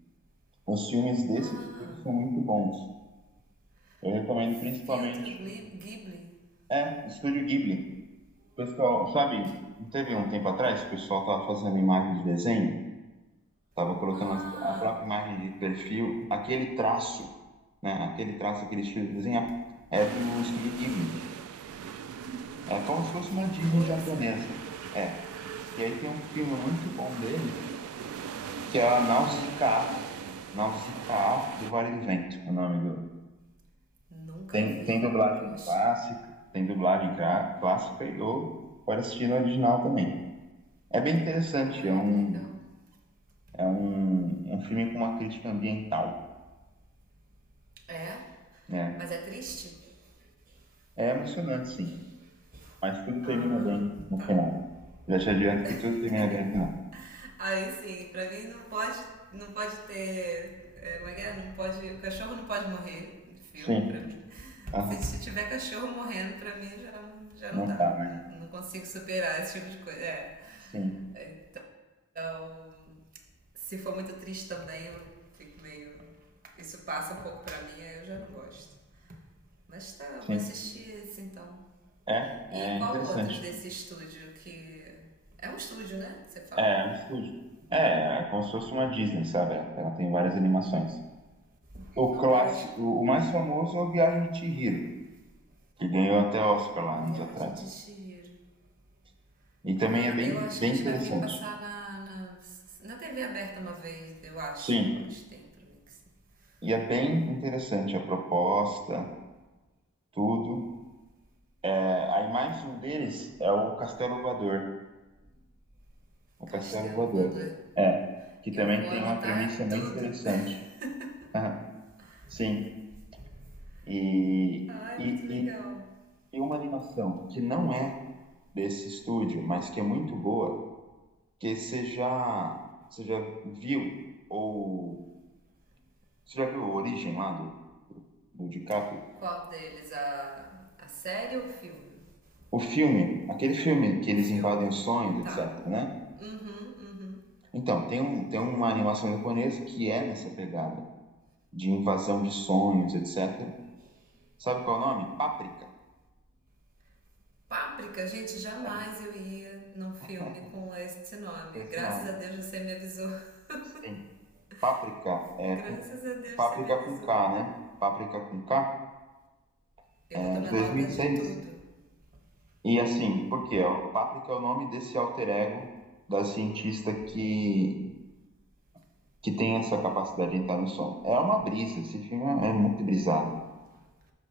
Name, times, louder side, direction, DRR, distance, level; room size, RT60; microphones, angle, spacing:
voice 1, 0.7-1.5 1.8-2.7 4.0-5.6 6.7-7.8 8.6-9.5 9.8-12.7 13.8-17.3 17.8-19.4 19.9-21.1 22.7-24.6 24.9-25.1 25.7-27.5 28.7-29.9 30.5-33.0 34.5-36.2 36.5-38.5 38.9-40.1 40.9-42.4 43.5-46.1 48.7-48.9 51.0-51.9 52.8-54.5 55.1-56.7 63.6-63.8 64.7-65.0 67.5-68.1 70.7-70.9 80.3-80.4 82.1-83.3 86.5-87.3 87.7-91.0 92.0-92.5 92.8-94.8 95.8-97.5 99.6-101.4 104.6-104.9 106.6-109.1 110.2-110.6 111.6-114.6 116.5-117.3 117.8-118.0 118.4-120.4 121.3-121.5 122.3-122.6 123.9-124.6 125.0-125.4 126.3-127.9 128.5-130.5 131.4-132.6 132.9-133.9 134.3-135.0 136.3-137.5 138.3-138.9 142.5-145.9 147.5-150.8 151.5-153.5 154.4-155.5 160.2-160.3 161.5-162.0 163.8-164.0 164.6-165.8 166.4-167.5 167.8-168.7 170.1-171.2 172.6-175.7 176.1-177.7 179.2-183.3, right 1 dB, 25° right, 5 dB, 0.7 m, -28 dB
voice 2, 1.3-2.0 4.9-6.3 14.1-15.0 23.4-24.4 34.1-35.1 35.4-35.9 41.6-42.6 47.9-48.2 49.0-49.9 51.8-52.0 52.5-52.8 53.2-53.9 54.2-54.4 55.6-56.5 56.9-70.8 71.1-71.6 72.2-73.0 73.7-75.1 75.4-76.1 76.6-78.7 79.7-81.6 82.5-85.0 85.4-86.7 91.7-92.7 97.0-98.3 99.8-102.4 102.8-105.8 116.5-117.6 118.5-121.5 122.0-122.2 123.2-123.3 124.7-125.8 138.7-138.9 139.2-142.0 144.3-144.7 145.2-145.5 146.2-147.2 157.5-163.9 164.5-164.8 165.4-167.2 170.1-171.7, right 2 dB, 40° right, 4 dB, 1.0 m, -39 dB
sound 1, 19.9-31.7, right 7 dB, 85° right, 0.3 m, -40 dB
12.5 x 4.7 x 3.3 m, 1.2 s
head